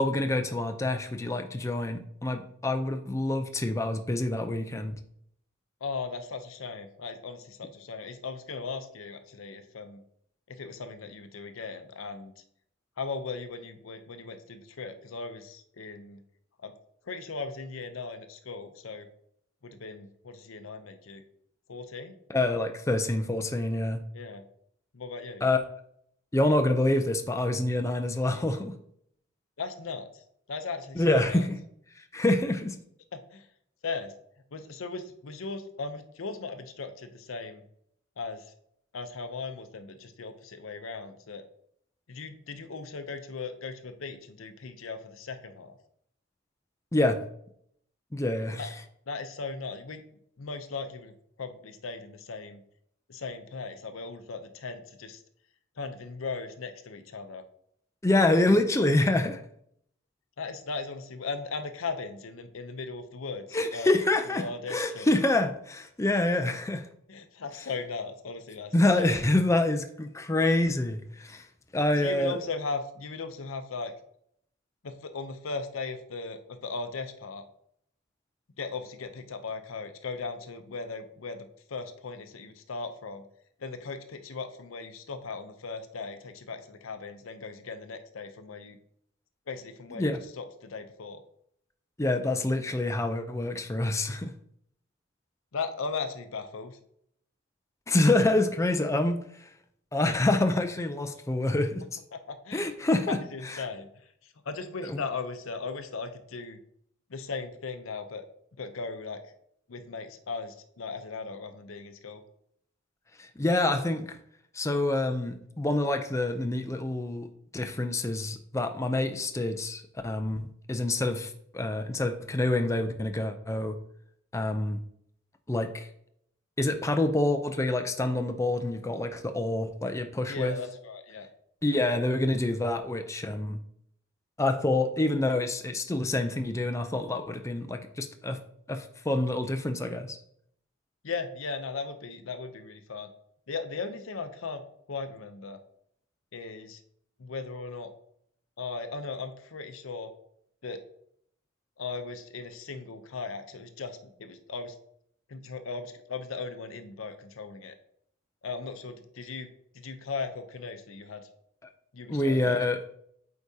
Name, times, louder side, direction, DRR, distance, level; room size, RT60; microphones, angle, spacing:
voice 1, 0.0-5.0 22.3-24.0 25.4-25.6 26.3-28.8 31.0-31.5 32.0-32.8 46.9-47.2 48.1-48.7 58.0-59.4 63.5-66.9 68.7-71.5 71.7-72.4 89.9-90.2 92.0-94.3 97.9-99.5 99.9-102.0 102.5-103.2 103.5-103.6 104.8-105.0 113.2-114.2 114.5-117.3 117.5-123.8 124.3-124.8 125.5-125.9 126.6-130.6 131.6-133.6 134.4-138.4 138.7-140.2 162.1-162.8, left 2 dB, 15° left, 6 dB, 0.4 m, -27 dB
voice 2, 5.8-10.0 10.5-12.3 13.0-16.2 16.6-16.7 17.1-19.1 19.6-21.2 21.7-22.1 24.1-24.4 24.9-25.4 29.6-30.2 30.5-31.5 33.1-33.5 33.8-34.1 34.5-37.6 38.2-38.5 38.9-41.4 42.1-45.8 48.6-48.7 49.1-50.0 50.4-51.1 51.4-52.6 53.1-55.2 55.8-57.4 58.5-58.6 60.4-63.9 64.3-65.1 66.3-66.4 67.1-69.2 72.0-73.9 74.8-77.4 78.6-83.2 83.6-88.8 89.5-91.2 95.5-96.8 102.1-102.7 103.1-103.9 104.2-106.6 107.1-108.2 108.6-109.2 109.7-112.2 130.3-131.3 141.0-143.1 143.5-145.6 146.3-146.8 147.2-147.9 148.6-150.1 150.6-150.8 151.8-154.8 155.3-157.7 158.4-159.5 159.7-161.3 161.9-162.6, left 4 dB, 80° left, 9 dB, 0.6 m, -37 dB
8.2 x 4.7 x 2.7 m, 0.69 s
head